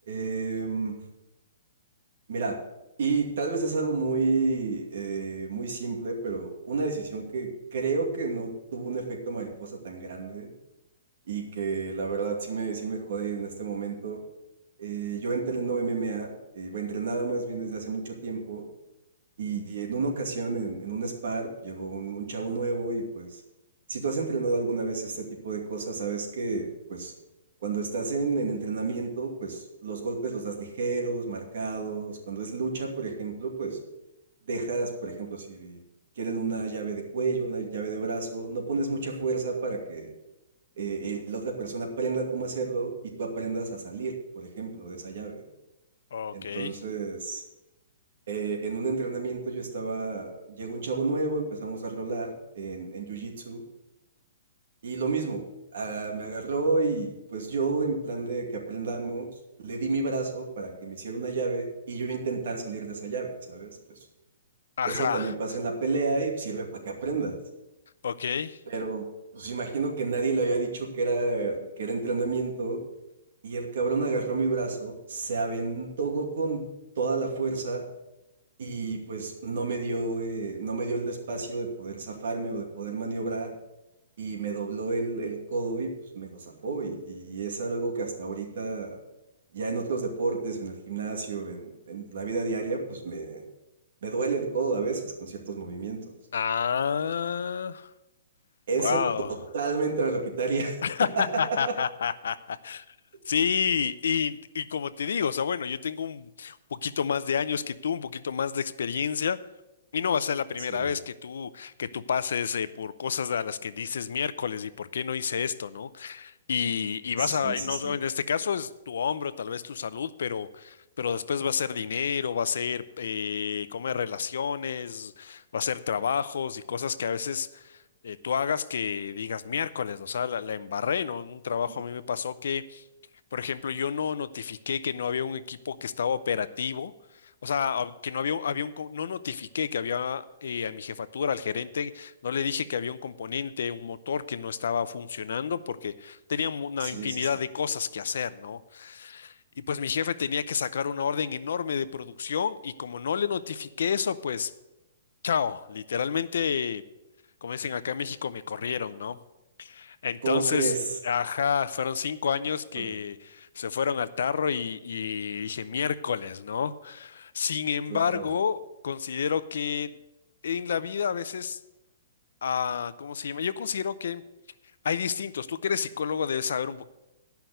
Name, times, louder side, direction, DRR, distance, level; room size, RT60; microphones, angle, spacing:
voice 1, 0.1-0.9 2.3-2.6 3.0-10.5 11.3-14.2 14.8-18.6 19.4-23.4 23.9-27.1 27.6-33.8 34.5-35.8 36.2-40.1 40.8-42.9 43.2-45.4 46.3-47.4 48.3-53.6 54.8-55.4 55.7-59.3 59.6-63.8 64.8-67.4 68.7-69.0 69.3-72.8 73.4-76.6 77.0-77.9 78.6-83.5 84.2-85.9 86.1-89.0 89.5-93.4 94.0-96.0 98.7-99.0 99.5-100.8 101.2-101.3 101.7-101.8 110.7-110.9 117.2-118.0 146.8-147.3 160.2-160.8 162.7-162.9 167.9-168.3, right 4 dB, 65° right, 1 dB, 2.5 m, -30 dB
voice 2, 46.1-46.8 64.8-65.3 68.0-68.6 96.3-97.9 98.8-99.4 100.8-102.9 103.3-109.4 109.9-132.8 133.3-136.9 137.4-154.5 155.2-156.8 157.4-159.2 159.6-160.7 161.0-169.9 170.4-171.6 172.4-174.2 174.8-176.9, left 7 dB, 80° left, 15 dB, 0.6 m, -30 dB
11.5 x 5.8 x 7.8 m, 0.97 s
hypercardioid pair, 170°, 0 cm